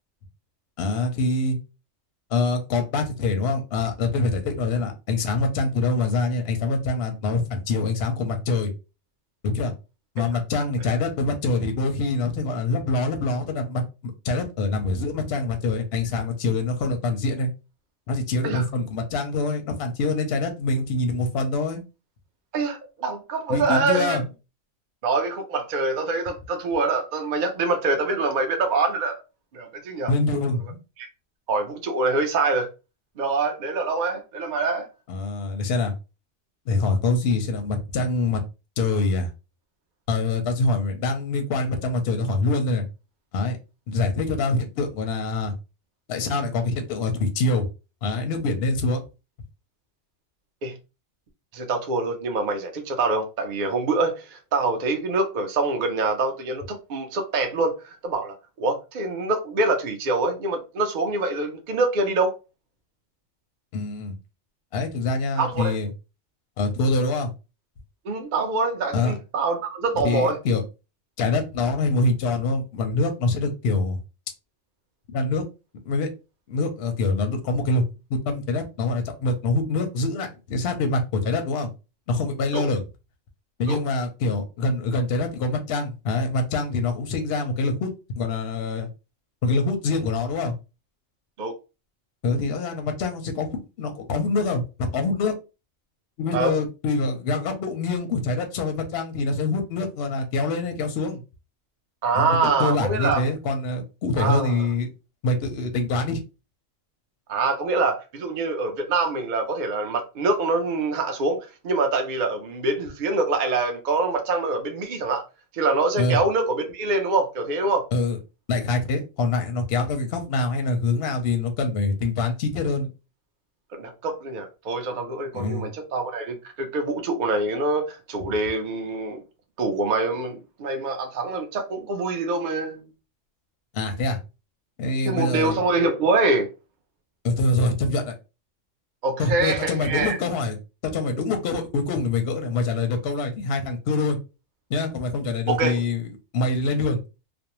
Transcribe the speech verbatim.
À, thì ờ, có ba thực thể đúng không? À, đầu tiên phải giải thích rồi, là ánh sáng mặt trăng từ đâu mà ra nhé. Ánh sáng mặt trăng là nó phản chiếu ánh sáng của mặt trời, đúng chưa? Và mặt trăng thì trái đất với mặt trời thì đôi khi nó sẽ gọi là lấp ló lấp ló, tức là mặt trái đất ở nằm ở giữa mặt trăng và mặt trời ấy. Ánh sáng nó chiếu đến nó không được toàn diện này, nó chỉ chiếu được một phần của mặt trăng thôi, nó phản chiếu lên trái đất mình chỉ nhìn được một phần thôi. Ây da, đẳng cấp quá vậy. Nói cái khúc mặt trời tao thấy tao, tao thua rồi đó. Tao, mày nhắc đến mặt trời tao biết là mày biết đáp án rồi đó. Được cái chứ nhỉ? Hỏi vũ trụ này hơi sai rồi. Được rồi, đấy là đâu ấy, đấy là mày đấy. À, để xem nào. Để hỏi câu gì xem nào, mặt trăng mặt trời à? Ờ, tao sẽ hỏi mày đang liên quan mặt trăng mặt trời, tao hỏi luôn rồi này. Đấy, giải thích cho tao hiện tượng gọi là tại sao lại có cái hiện tượng là thủy triều, đấy, nước biển lên xuống. Ê, thế tao thua luôn, nhưng mà mày giải thích cho tao được không? Tại vì hôm bữa ấy, tao thấy cái nước ở sông gần nhà tao tự nhiên nó thấp sấp tẹt luôn. Tao bảo là ủa, thế nước biết là thủy triều ấy, nhưng mà nó xuống như vậy rồi cái nước kia đi đâu? Ừ. Đấy, thực ra nha, tao thì ờ, thua rồi đúng không? Ừ, tao thua đấy, giải thích à, đi, tao rất tò mò ấy. Kiểu trái đất nó thành một hình tròn đúng không? Mà nước nó sẽ được kiểu là nước, mới biết nước uh, kiểu nó có một cái lục trung tâm trái đất, nó gọi là trọng lực, nó hút nước giữ lại cái sát bề mặt của trái đất đúng không? Nó không bị bay lơ lửng. Thế nhưng mà kiểu gần gần trái đất thì có mặt trăng, đấy, mặt trăng thì nó cũng sinh ra một cái lực hút, gọi là một cái lực hút riêng của nó đúng không? Đúng. Ừ, thì rõ ràng là mặt trăng nó sẽ có nó có hút nước không? Nó có hút nước. Bây giờ à, tùy vào góc độ nghiêng của trái đất so với mặt trăng thì nó sẽ hút nước, gọi là kéo lên hay kéo xuống. À, cơ bản như là... thế, còn uh, cụ thể à. hơn thì mày tự tính toán đi. À, có nghĩa là ví dụ như ở Việt Nam mình là có thể là mặt nước nó hạ xuống, nhưng mà tại vì là ở bên phía ngược lại là có mặt trăng ở bên Mỹ chẳng hạn, thì là nó sẽ ừ. kéo nước của bên Mỹ lên đúng không? Kiểu thế đúng không? Ừ, đại khái thế. Còn lại nó kéo theo cái góc nào hay là hướng nào thì nó cần phải tính toán chi tiết hơn. Đẳng cấp đấy nhỉ. Thôi cho tao gỡ đi, còn ừ. nhưng mà chắc tao cái này cái, cái, cái vũ trụ này nó chủ đề tủ của mày mày mà ăn thắng chắc cũng có vui gì đâu mà. À thế à? Thế một giờ... đều xong rồi hiệp cuối. Ừ, thôi rồi, chấp nhận đấy. Ok. Tao cho mày đúng một câu hỏi, tao cho mày đúng một cơ hội cuối cùng để mày gỡ này. Mày trả lời được câu này thì hai thằng cưa luôn nhá, còn mày không trả lời được okay. thì mày lên đường.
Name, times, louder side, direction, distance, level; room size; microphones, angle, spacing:
voice 1, 0.8-1.6 2.3-8.7 9.4-9.7 10.1-17.5 18.1-21.8 23.5-24.2 30.1-30.8 35.1-35.9 36.7-38.4 38.8-39.3 40.1-42.8 43.3-43.6 43.9-45.5 46.1-47.7 48.0-49.0 63.7-64.1 64.7-65.9 66.6-67.3 68.9-69.1 70.0-70.6 71.2-74.0 75.1-75.4 75.8-76.1 76.5-77.8 78.1-81.7 82.1-82.8 83.6-87.9 88.2-88.9 89.4-90.5 92.2-95.3 96.2-101.2 102.1-104.9 105.2-106.2 116.0-116.2 117.9-118.2 118.5-122.9 125.3-125.7 133.7-134.2 134.8-135.6 137.2-138.1 139.2-140.6 140.8-144.2 144.7-146.1 146.3-147.0, left 3 dB, 65° left, 0.7 m, -25 dB
voice 2, 22.5-24.2 25.0-29.2 29.5-30.1 31.0-31.1 31.5-32.7 33.2-34.9 50.6-50.7 51.5-62.3 65.4-65.7 68.1-70.4 82.5-82.7 83.7-83.8 91.4-91.5 96.3-96.5 102.0-103.2 104.2-104.6 107.3-111.4 111.6-115.2 115.5-117.8 123.7-129.2 129.6-132.8 135.0-136.5 139.0-140.2 145.5-145.8, right 3 dB, 60° right, 0.5 m, -25 dB
2.5 x 2.0 x 2.9 m
omnidirectional pair, 1.4 m